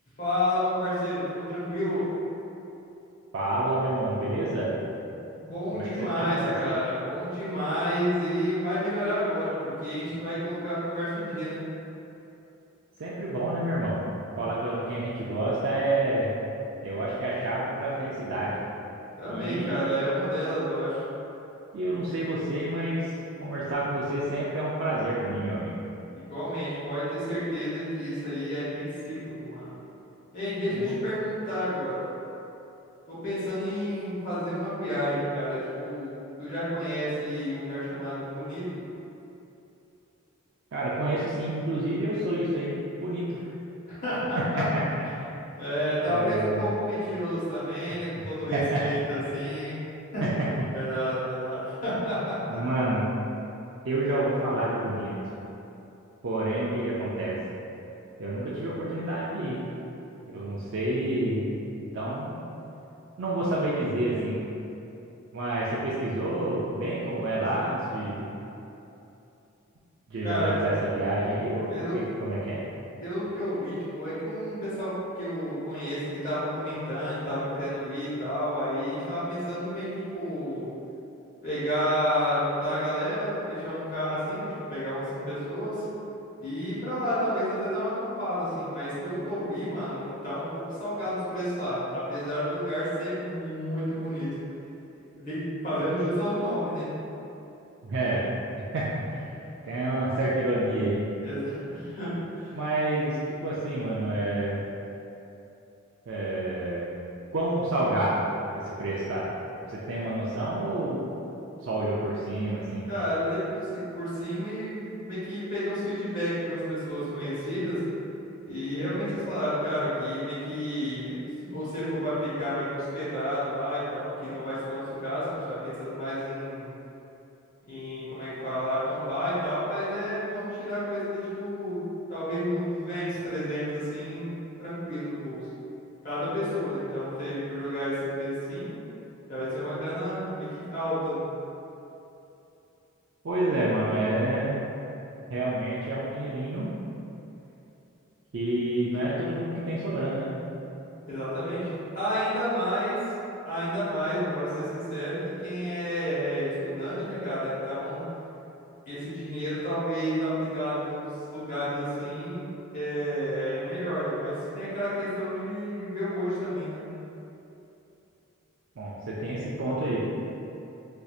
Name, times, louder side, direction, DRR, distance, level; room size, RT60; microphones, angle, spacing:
voice 1, 0.2-2.1 5.4-11.6 19.2-21.0 21.8-22.3 26.1-29.7 30.3-32.0 33.1-38.8 43.9-44.6 45.6-49.8 50.1-50.2 50.7-52.6 70.2-70.5 71.7-72.0 73.0-80.7 81.4-85.8 86.4-94.3 95.2-96.9 101.2-102.6 112.9-117.8 118.4-121.2 121.4-126.7 127.7-131.8 132.1-134.3 134.6-135.4 136.0-138.8 139.3-141.2 151.1-151.7 151.9-152.9 153.4-158.0 158.8-161.0 161.3-162.4 162.7-166.8, equal, 40° left, -11 dB, 1.0 m, -30 dB
voice 2, 3.3-4.7 5.7-6.7 13.0-14.1 14.4-16.3 16.8-18.5 19.3-19.7 21.7-25.7 30.8-31.0 40.7-43.5 44.6-44.8 46.1-46.7 48.2-48.3 48.5-48.8 50.2-50.3 52.5-53.0 53.8-55.3 56.2-57.4 58.2-59.6 60.2-62.3 63.2-64.4 65.3-68.3 70.1-72.7 97.8-98.3 98.7-99.3 99.6-101.0 101.9-102.0 102.5-104.6 106.1-106.8 107.3-109.3 109.7-111.0 111.6-112.9 143.2-144.6 145.3-146.7 148.3-150.3 168.8-170.0, right 1 dB, 65° right, -7 dB, 0.4 m, -29 dB
4.4 x 2.6 x 2.4 m, 2.9 s
head